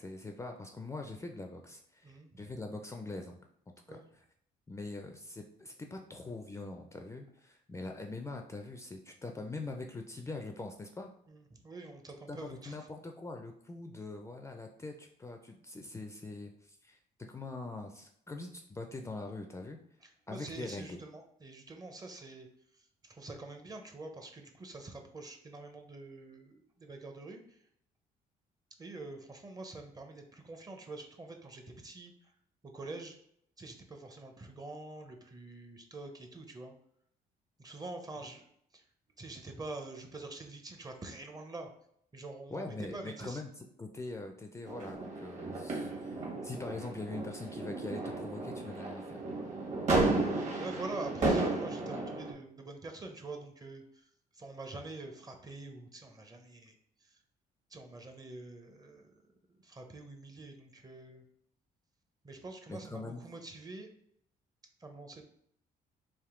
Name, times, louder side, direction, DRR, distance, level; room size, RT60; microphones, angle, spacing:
voice 1, 0.0-3.4 3.9-4.2 4.7-11.1 12.3-17.0 17.3-19.8 20.3-21.0 42.5-49.2 62.7-63.2, left 2 dB, 15° left, 3 dB, 0.4 m, -43 dB
voice 2, 2.0-2.4 3.9-4.0 11.3-12.9 20.3-22.5 23.0-27.4 28.8-32.1 32.6-33.1 33.6-36.7 37.6-38.5 38.7-38.8 39.2-41.7 42.1-43.4 50.6-53.8 54.4-56.7 57.7-59.1 59.6-61.2 62.2-63.9 64.8-65.2, right 2 dB, 25° right, 4 dB, 0.7 m, -46 dB
sound 1, 44.7-52.3, right 2 dB, 50° right, 1.4 m, -33 dB
3.5 x 2.6 x 3.7 m, 0.71 s
cardioid pair, 95°, 16 cm